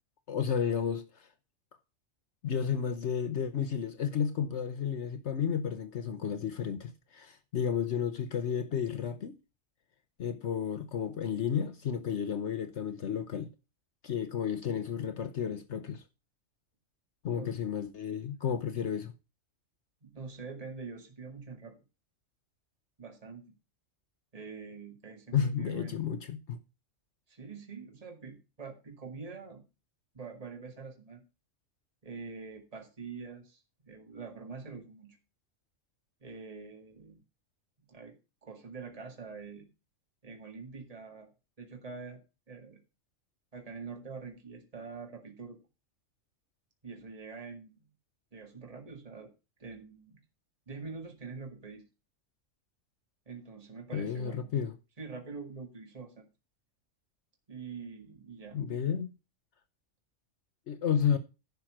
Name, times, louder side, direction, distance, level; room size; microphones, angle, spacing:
voice 1, 0.3-1.3 2.4-9.4 10.2-13.5 14.0-16.0 17.2-19.1 25.3-26.6 53.9-54.7 58.5-59.1 60.7-61.2, left 8 dB, 65° left, 1.1 m, -32 dB
voice 2, 20.0-21.8 23.0-23.5 24.3-26.0 27.3-29.6 30.1-31.2 32.0-35.2 36.2-37.2 37.9-38.2 38.4-39.7 40.2-41.3 41.6-42.2 42.5-42.8 43.5-45.6 46.8-47.9 48.3-49.3 49.6-50.2 50.7-51.9 53.3-54.5 55.0-56.3 57.5-58.6, right 4 dB, 30° right, 2.0 m, -45 dB
11.0 x 5.9 x 6.2 m
omnidirectional pair, 1.3 m